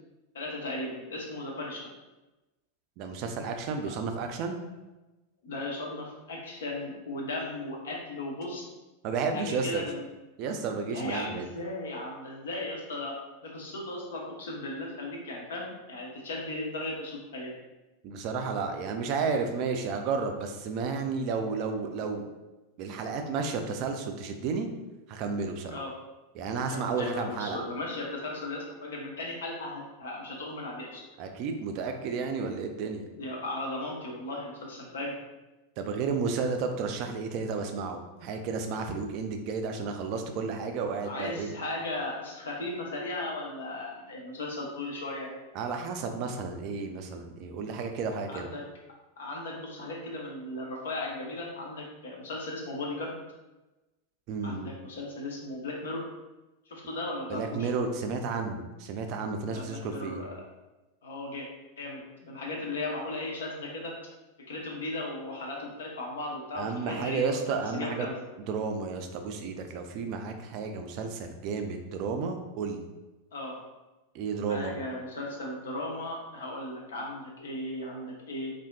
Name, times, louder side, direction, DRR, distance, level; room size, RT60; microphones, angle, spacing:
voice 1, 0.3-1.9 3.8-3.9 5.4-8.7 9.3-10.0 10.9-13.2 13.4-17.5 25.7-26.0 26.7-31.0 33.2-35.1 41.0-45.3 48.3-48.7 49.2-53.2 54.4-56.0 56.7-57.7 59.5-60.4 61.0-61.5 61.8-63.9 64.4-68.2 73.3-73.6 74.5-78.5, left 2 dB, 65° left, -1 dB, 0.7 m, -36 dB
voice 2, 3.0-4.6 9.0-9.9 10.4-11.5 18.0-22.2 22.8-24.7 25.1-25.8 26.4-27.6 31.2-33.1 35.8-41.5 45.5-48.5 54.3-54.7 57.3-60.2 66.6-68.1 68.5-72.9 74.1-74.7, right 4 dB, 40° right, 5 dB, 0.3 m, -32 dB
3.4 x 2.5 x 2.2 m, 1.1 s
figure-of-eight pair, 90°, 0 cm